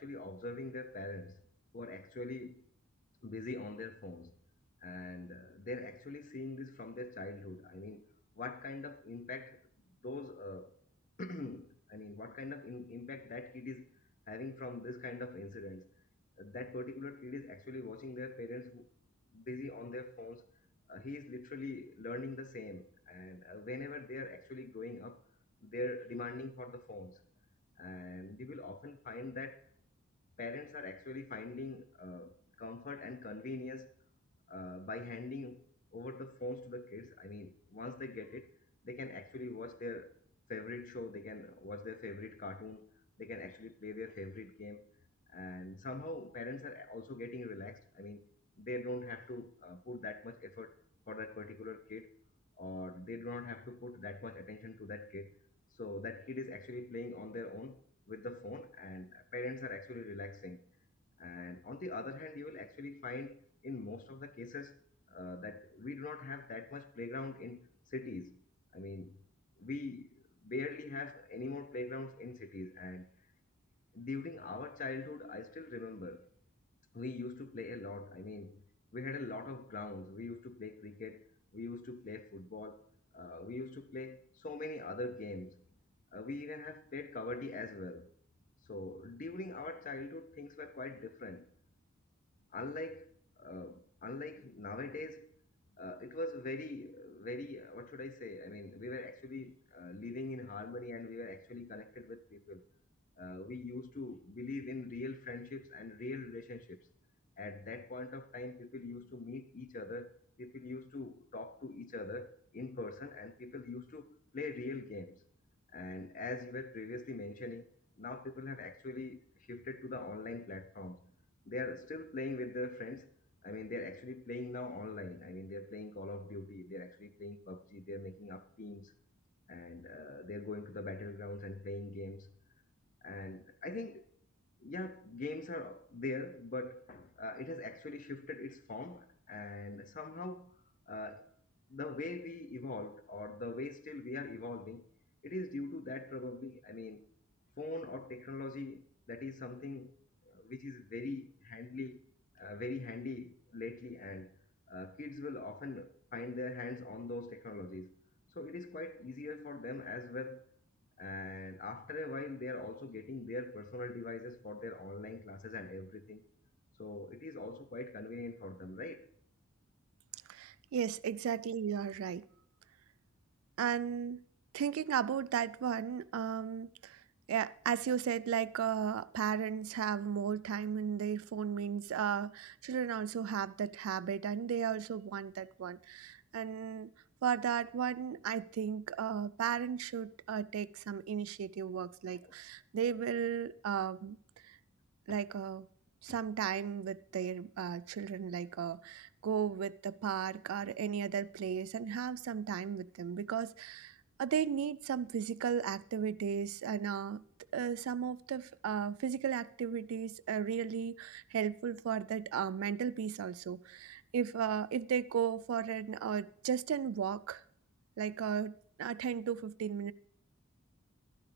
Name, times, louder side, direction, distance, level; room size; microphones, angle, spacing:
voice 1, 0.0-1.4 1.7-2.6 3.2-4.3 4.8-8.1 8.4-9.6 9.9-10.7 11.2-13.9 14.3-15.9 16.4-18.9 19.3-20.4 20.9-25.2 25.6-27.2 27.8-29.6 30.4-33.9 34.5-35.7 35.9-38.5 38.8-40.2 40.5-42.9 43.2-44.9 45.3-48.3 48.6-50.7 51.1-52.1 52.6-55.3 55.8-57.8 58.1-60.6 61.2-64.8 65.1-68.4 68.7-69.2 69.6-73.1 73.9-76.3 76.9-78.6 78.9-82.9 83.1-85.6 86.1-88.1 88.7-91.5 92.5-95.3 95.7-102.6 103.2-106.8 107.4-115.2 115.7-117.7 118.0-119.2 119.5-121.1 121.4-123.1 123.4-128.9 129.5-132.3 133.0-134.0 134.6-140.5 140.9-141.3 141.7-144.9 145.2-147.0 147.6-149.9 150.3-152.0 152.3-154.3 154.7-157.9 158.4-160.5 161.0-166.2 166.8-169.1 192.1-192.3, left 2 dB, 40° left, 0.6 m, -43 dB
voice 2, 170.3-172.2 173.6-174.2 174.5-177.0 177.3-186.9 187.2-194.2 194.4-194.6 195.1-195.7 196.0-207.2 207.5-217.4 218.0-219.9, right 8 dB, 85° right, 0.3 m, -35 dB
12.0 x 11.0 x 3.3 m
head